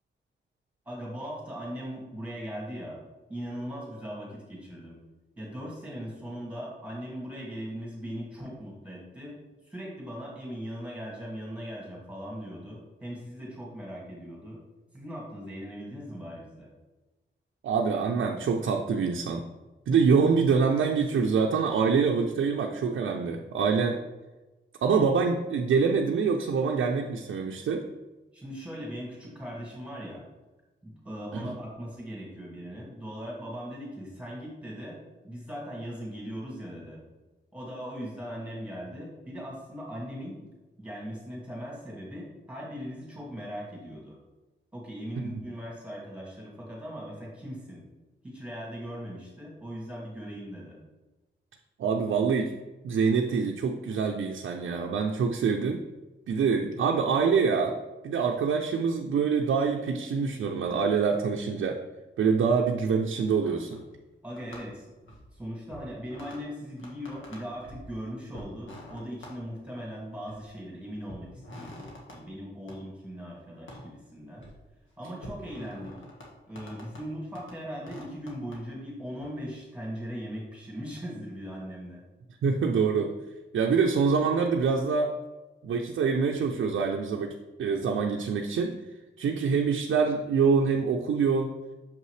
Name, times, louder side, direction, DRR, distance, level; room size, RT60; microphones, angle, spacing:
voice 1, 0.9-3.0 3.3-5.0 5.4-9.4 9.6-14.6 14.9-16.7 28.3-30.2 30.8-35.0 35.2-37.0 37.5-40.5 40.8-44.2 44.7-47.8 48.2-50.8 64.2-64.9 65.3-74.4 75.0-75.9 76.5-82.0, equal, 5° right, -4 dB, 2.0 m, -39 dB
voice 2, 17.6-19.4 19.9-24.0 24.8-27.8 31.3-31.5 45.2-45.3 51.8-52.5 52.8-55.8 56.3-57.8 58.0-61.8 62.2-63.8 82.4-83.1 83.5-85.1 85.6-88.7 89.2-91.5, right 5 dB, 85° right, 2 dB, 0.5 m, -25 dB
squeaky floorboard, 63.3-64.1 64.4-65.3 65.7-66.4 66.8-67.9 68.3-69.3 70.0-70.6 71.1-72.2 72.7-72.8 73.7-73.9 74.2-74.6 75.2-76.3 76.6-77.1 77.4-77.5 77.9-78.6 79.2-79.3, left 1 dB, 80° left, 1.6 m, -46 dB
6.7 x 5.5 x 3.2 m, 1.1 s
wide cardioid pair, 160°, 20 cm